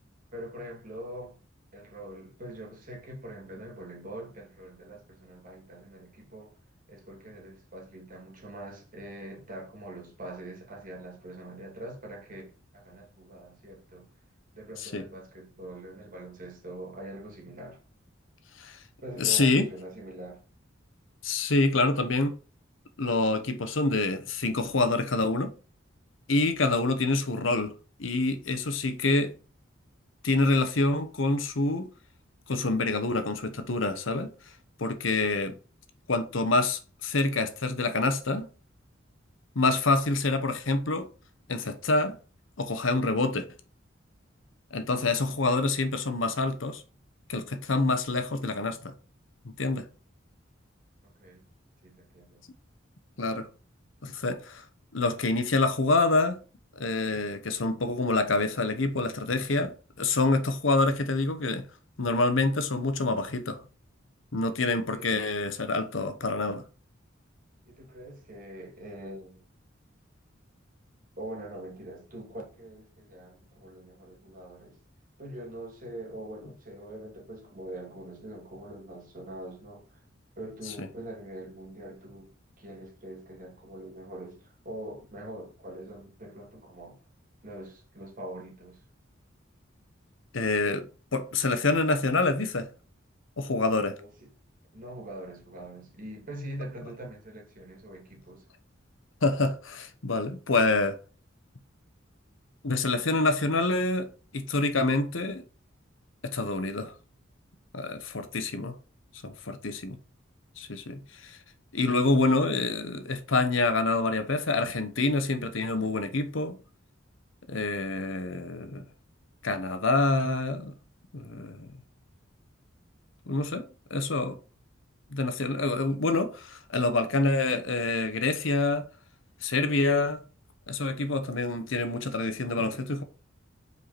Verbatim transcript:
Pero, por ejemplo, el rol, pues yo sé que, por ejemplo, en el voleibol, el rol de las personas bajitas en el equipo es porque se les facilita mucho más eh, dar como los pases hacia las personas de atrás para que hagan las jugadas, ¿cierto? De pronto en el Sí, básquetbol, en el baloncesto, hay algo similar. Pues no sí, funciona similar. sí, claro, también los equipos son de cinco jugadores cada uno y cada uno tiene su rol. Y eso sí que tiene relación con su, con su envergadura, con su estatura, ¿sabes? Porque cuanto más cerca estés de la canasta, más fácil será, por ejemplo, encestar o coger un rebote. Entonces, esos jugadores siempre son más altos que los que están más lejos de la canasta. ¿Entiendes? Ok, sí, te entiendo. Claro. Entonces, los que inician la jugada, eh, que son un poco como la cabeza del equipo, la estrategia, son estos jugadores que te digo que normalmente son mucho más bajitos. No tienen por qué ser altos para nada. ¿Y tú crees que, eh, o bueno, no, mentiras, ¿tú cuál crees que sean como los mejores jugadores? Pues yo no sé, o bueno, sé obviamente pues como de algunos que son como los más sonados, ¿no? Pero tú, Sí. pues a nivel mundial, ¿tú quiénes crees que sean como los mejores? O mejor, ¿cuáles son de pronto como los, los favoritos? Eh, por- selecciones nacionales, dices, o jugadores. Eh, sí, no jugadores, jugadores. Y pues sí, de pronto también selecciones o equipos. Vale, pues de selecciones nacionales, históricamente, Estados Unidos. Eh, fortísimo, son fortísimos. Sí, sí. Y luego, bueno, eh, España ha ganado varias veces. Argentina siempre ha tenido muy buen equipo. Eh, Canadá. eh, no sé, eso de nación. eh, eh, bueno, en los Balcanes, eh, Grecia, Serbia. Esos equipos también tienen mucha tradición de baloncesto, hijo.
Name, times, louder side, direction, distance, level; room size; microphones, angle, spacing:
voice 1, 0.3-1.3 1.7-6.5 6.9-14.1 14.5-17.8 19.0-20.4 51.0-51.5 51.8-52.5 64.9-65.1 67.7-69.5 71.2-74.8 75.2-80.0 80.4-87.0 87.4-88.8 93.8-94.3 94.7-98.5 132.4-132.9, right 1 dB, 45° right, 2.4 m, -43 dB
voice 2, 19.2-19.7 21.2-22.3 23.0-25.5 26.3-29.3 30.2-31.9 32.5-34.3 34.8-35.5 36.1-38.5 39.5-41.1 41.5-42.2 42.6-43.4 44.7-46.8 47.3-48.9 49.4-49.9 53.2-53.5 54.0-54.6 54.9-56.4 56.8-61.6 62.0-63.6 64.3-66.6 90.3-90.9 91.1-92.7 93.4-93.9 99.2-101.0 102.6-104.1 104.3-105.4 106.2-106.9 107.7-108.7 109.2-110.0 110.6-111.4 111.7-116.6 117.5-118.8 119.4-120.7 121.1-121.7 123.3-124.4 125.1-128.8 129.4-130.2 130.7-133.0, left 3 dB, 85° left, 1.0 m, -27 dB
5.5 x 4.7 x 4.3 m
head